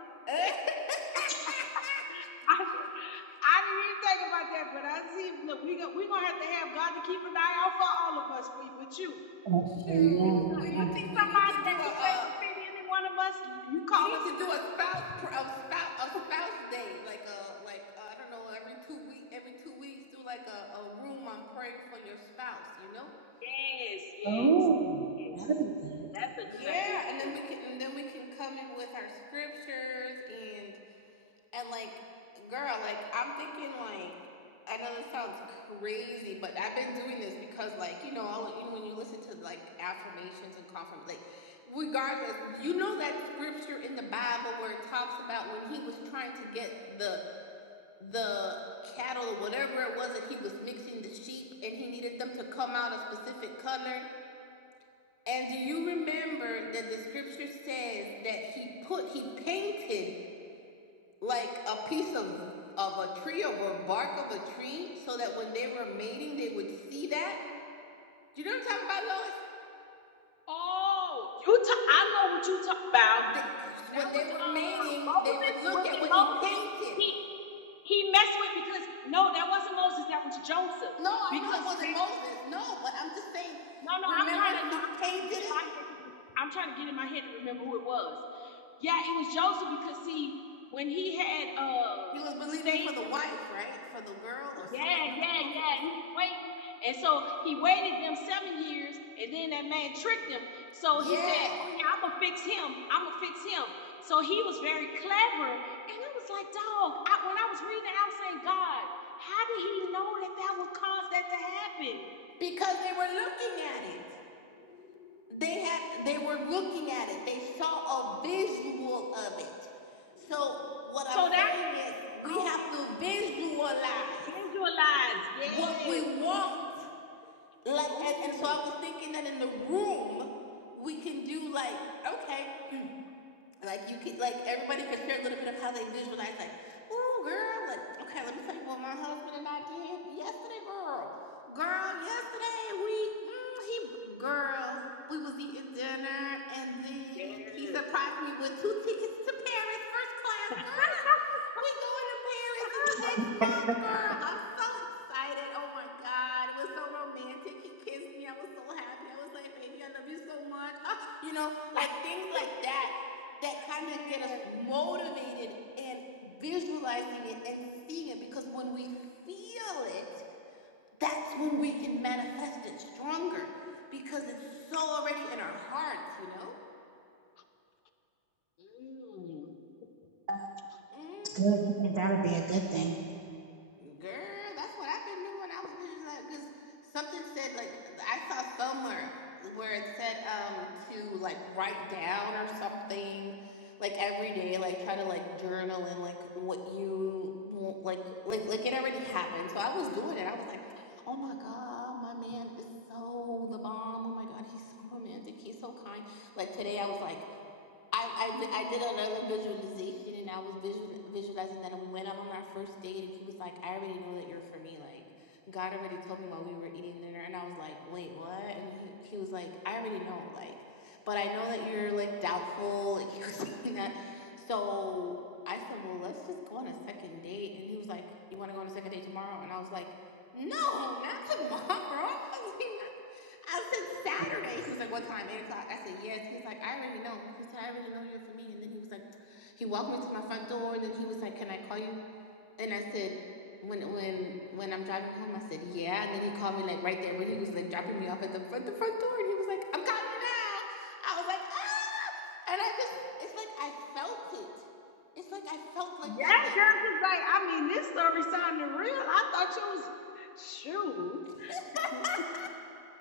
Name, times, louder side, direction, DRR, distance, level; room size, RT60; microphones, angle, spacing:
voice 1, 0.3-2.4 3.3-3.4 9.9-12.3 13.9-23.1 26.5-30.7 31.5-31.9 32.3-34.1 34.7-47.2 48.0-54.1 55.3-60.1 61.2-67.4 68.3-69.3 73.6-77.0 81.0-83.6 84.0-85.6 92.1-95.5 101.0-101.5 112.4-114.0 115.3-119.5 120.2-120.6 120.8-124.3 125.4-126.9 127.6-130.3 130.7-132.9 133.6-137.8 138.1-141.1 141.5-151.0 151.6-162.9 163.4-170.0 171.0-173.5 173.9-176.5 180.9-181.7 183.8-186.5 186.9-189.1 189.4-207.2 207.9-215.0 215.5-225.2 225.5-228.0 228.3-229.9 230.3-239.0 239.3-242.0 242.6-243.2 243.6-254.5 255.2-256.6 261.3-262.5, left 4 dB, 50° left, 4 dB, 0.6 m, -36 dB
voice 2, 2.1-9.2 10.5-11.8 12.0-12.1 12.4-14.5 23.4-24.5 25.2-25.4 26.1-27.3 70.5-73.2 73.9-74.1 74.4-75.8 76.1-76.3 77.0-77.1 77.9-80.9 81.5-81.9 83.8-85.1 85.5-85.7 86.4-88.2 88.4-88.5 88.8-90.3 90.7-92.3 92.7-92.9 94.6-103.7 104.1-108.9 109.2-112.1 115.0-115.1 121.2-121.5 122.2-122.7 124.3-126.0 128.0-128.4 147.2-147.8 150.5-151.2 152.6-153.2 161.8-161.9 162.3-162.4 164.0-164.4 178.6-179.5 256.0-259.8 260.2-261.6, left 7 dB, 75° left, 7 dB, 2.8 m, -31 dB
voice 3, 9.4-11.0 24.2-25.1 25.3-26.1 153.2-153.5 153.9-154.0 180.3-180.5 181.3-183.0, right 5 dB, 75° right, 2 dB, 0.8 m, -28 dB
20.5 x 17.5 x 7.9 m, 2.7 s
omnidirectional pair, 3.8 m